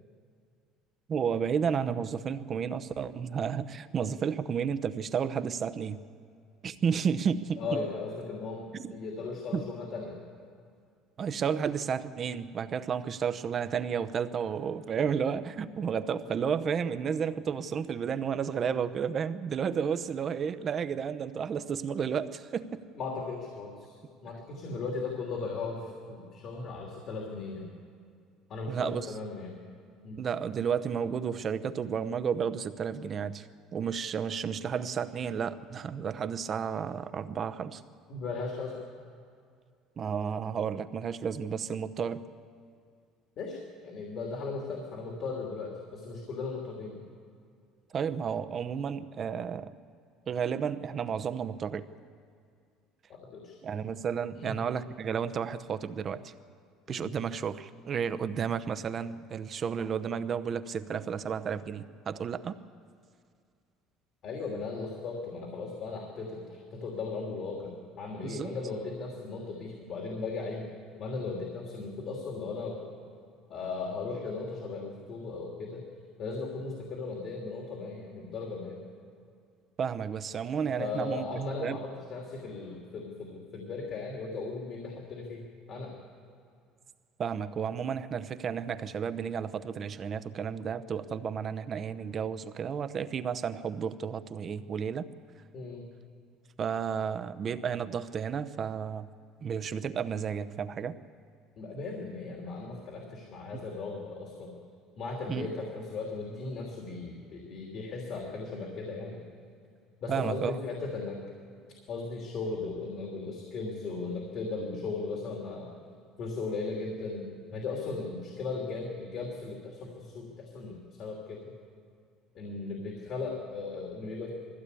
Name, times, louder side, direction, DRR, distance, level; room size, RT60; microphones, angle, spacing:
voice 1, 1.1-6.0 6.6-7.6 8.7-8.9 9.5-9.6 11.2-22.8 28.7-29.0 30.2-33.5 33.7-37.8 40.0-42.3 47.9-49.7 50.3-51.8 53.6-56.3 56.9-62.6 68.2-68.5 79.8-81.3 81.6-81.8 87.2-95.1 96.6-99.1 99.4-101.0 105.3-105.5 110.1-110.6, right 7 dB, 35° right, 11 dB, 0.8 m, -32 dB
voice 2, 7.6-10.2 22.9-23.9 24.2-27.7 28.5-29.5 30.0-30.2 38.1-38.8 43.4-47.0 53.1-53.6 54.4-54.6 56.9-57.1 64.2-70.7 71.0-72.9 73.5-75.8 76.2-78.8 80.8-85.4 85.7-85.9 95.5-95.8 101.6-104.5 105.0-109.2 110.0-111.2 111.9-115.7 116.2-121.5 122.3-124.3, left 4 dB, 50° left, 0 dB, 3.1 m, -37 dB
20.5 x 15.5 x 8.4 m, 2.2 s
cardioid pair, 125°, 0 cm